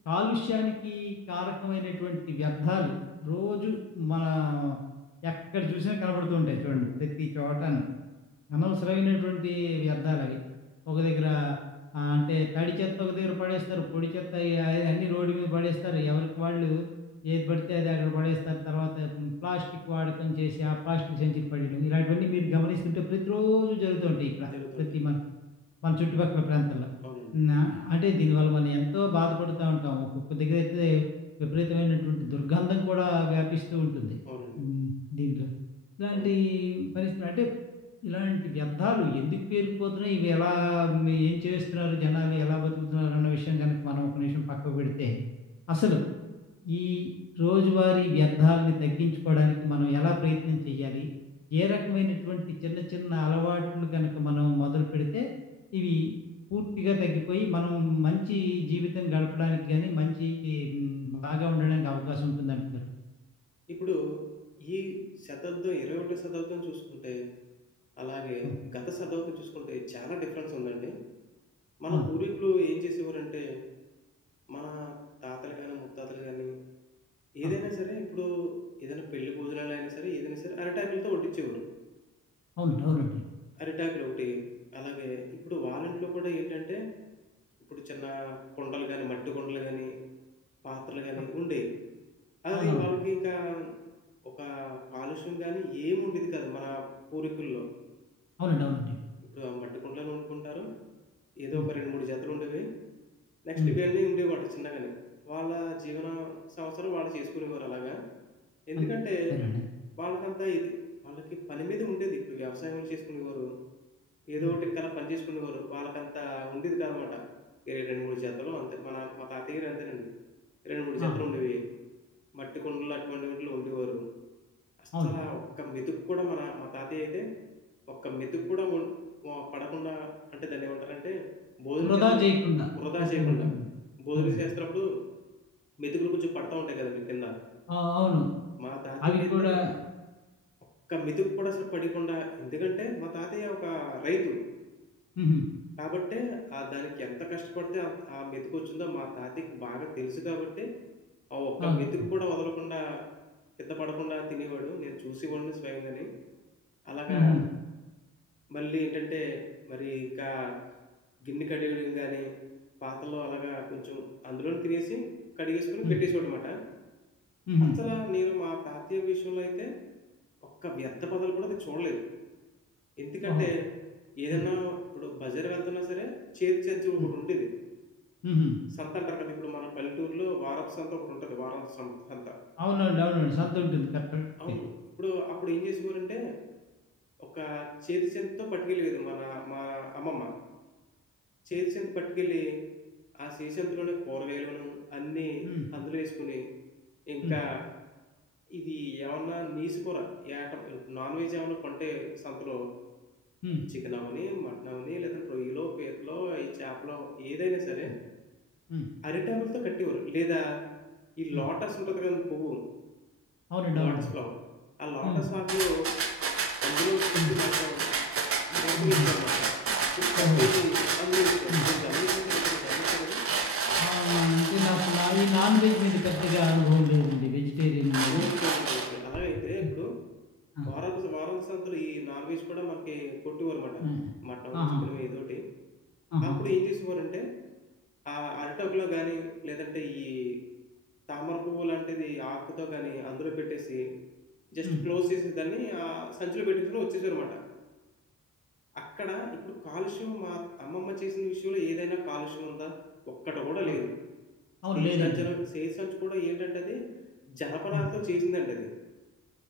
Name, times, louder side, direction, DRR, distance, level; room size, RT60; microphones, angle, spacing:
voice 1, 0.1-2.9 3.2-4.8 5.2-7.8 8.5-10.4 10.9-11.6 11.9-16.9 17.2-24.5 24.8-25.2 25.8-26.9 27.3-31.0 31.4-34.2 34.6-35.5 36.0-37.5 38.0-45.2 45.7-46.0 46.6-51.1 51.5-55.3 55.7-56.1 56.5-62.9 68.4-68.6 71.9-72.1 77.4-77.5 82.6-83.2 92.5-92.9 98.4-99.0 101.5-101.7 103.6-103.8 108.8-108.9 109.3-109.7 114.4-114.5 121.0-121.2 124.9-125.1 131.8-132.7 133.0-133.6 134.2-134.4 137.7-138.3 139.0-139.7 145.2-145.4 151.6-151.8 157.1-157.4 165.8-166.0 167.5-167.8 173.3-173.5 174.3-174.4 177.0-177.1 178.2-178.6 182.6-184.6 195.4-195.7 197.2-197.4 203.4-203.6 208.7-208.9 211.3-211.4 213.5-214.1 215.0-215.2 217.2-217.3 218.8-219.1 220.2-220.4 221.5-221.6 223.8-228.3 230.6-230.7 233.8-234.0 234.5-234.9 236.1-236.4 244.6-244.8 253.7-253.8 254.6-255.2 257.7-257.8, left 4 dB, 55° left, 2 dB, 0.5 m, -27 dB
voice 2, 24.5-24.9 27.0-27.4 34.3-34.6 36.1-36.3 63.7-64.2 64.6-67.3 68.0-71.0 71.8-73.7 74.5-76.6 77.3-81.6 83.6-84.5 84.7-86.9 87.7-90.0 90.6-91.7 92.4-93.7 94.2-97.7 99.3-100.7 101.4-102.7 103.4-105.0 105.2-108.0 108.7-109.4 110.0-110.7 111.0-113.6 114.3-117.2 117.7-120.1 120.6-121.6 122.3-124.1 124.8-127.3 127.9-128.9 129.2-131.3 131.6-132.3 132.8-133.5 134.0-135.0 135.8-137.4 138.6-139.6 140.9-144.4 145.8-150.7 151.3-153.1 153.6-156.1 156.8-157.4 158.5-160.6 161.2-162.3 162.8-166.6 167.6-169.8 170.4-172.0 173.0-173.7 174.1-177.5 178.8-182.4 184.4-184.7 185.0-186.4 187.2-190.3 191.5-192.6 193.1-196.5 197.1-197.7 198.5-202.7 203.5-207.9 209.0-210.6 211.2-212.7 213.7-214.4 214.8-215.9 216.6-217.9 218.5-219.5 220.0-223.2 228.0-230.0 230.6-233.9 234.2-235.5 236.2-237.3 238.0-240.4 241.1-244.0 244.5-247.4 248.7-252.8 253.1-253.9 254.7-256.9 257.3-258.7, left 2 dB, 25° left, 2 dB, 0.8 m, -33 dB
sound 1, 215.5-227.2 227.6-229.2, right 4 dB, 45° right, 0.5 m, -30 dB
4.3 x 3.2 x 3.1 m, 1.2 s
cardioid pair, 70°, 33 cm